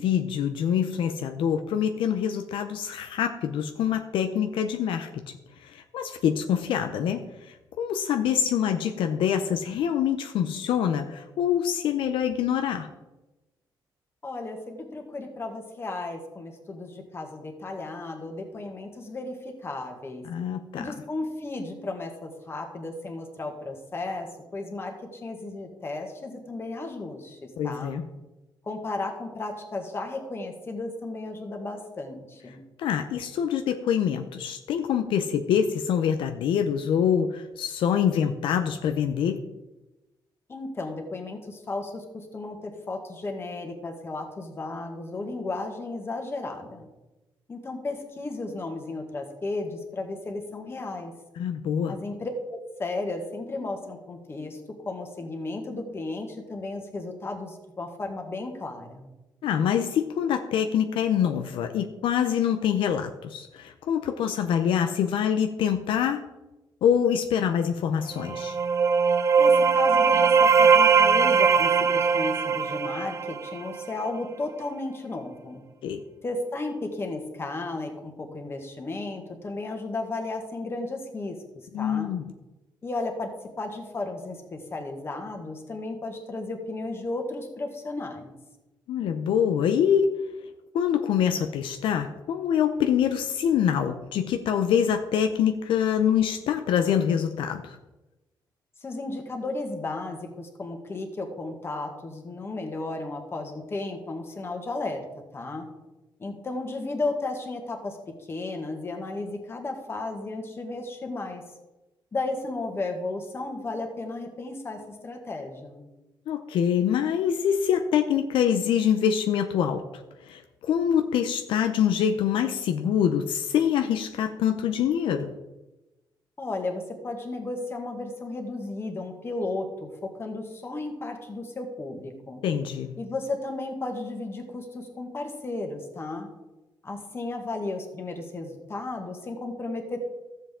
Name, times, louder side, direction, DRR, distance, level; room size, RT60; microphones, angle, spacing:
voice 1, 0.0-5.2 5.6-7.2 7.8-12.9 20.3-20.9 27.6-28.1 32.8-39.4 51.4-52.0 59.4-66.2 66.8-68.6 75.8-76.0 81.7-82.2 88.9-90.1 90.7-97.8 116.3-119.8 120.3-125.3 132.4-132.9, left 8 dB, 85° left, 6 dB, 0.6 m, -25 dB
voice 2, 14.2-20.2 20.7-24.9 25.2-27.9 28.6-32.6 40.5-46.9 47.5-51.1 51.9-54.6 54.8-59.1 69.4-75.6 76.2-81.4 81.8-82.1 82.8-83.3 83.6-88.3 98.8-105.0 105.3-105.7 106.2-108.0 108.3-111.4 112.1-115.8 126.4-132.4 133.0-136.3 136.8-140.1, left 2 dB, 30° left, 3 dB, 1.7 m, -34 dB
sound 1, 68.2-73.9, right 6 dB, 40° right, 0.4 m, -20 dB
13.5 x 7.5 x 3.7 m, 1.0 s
cardioid pair, 125°, 9 cm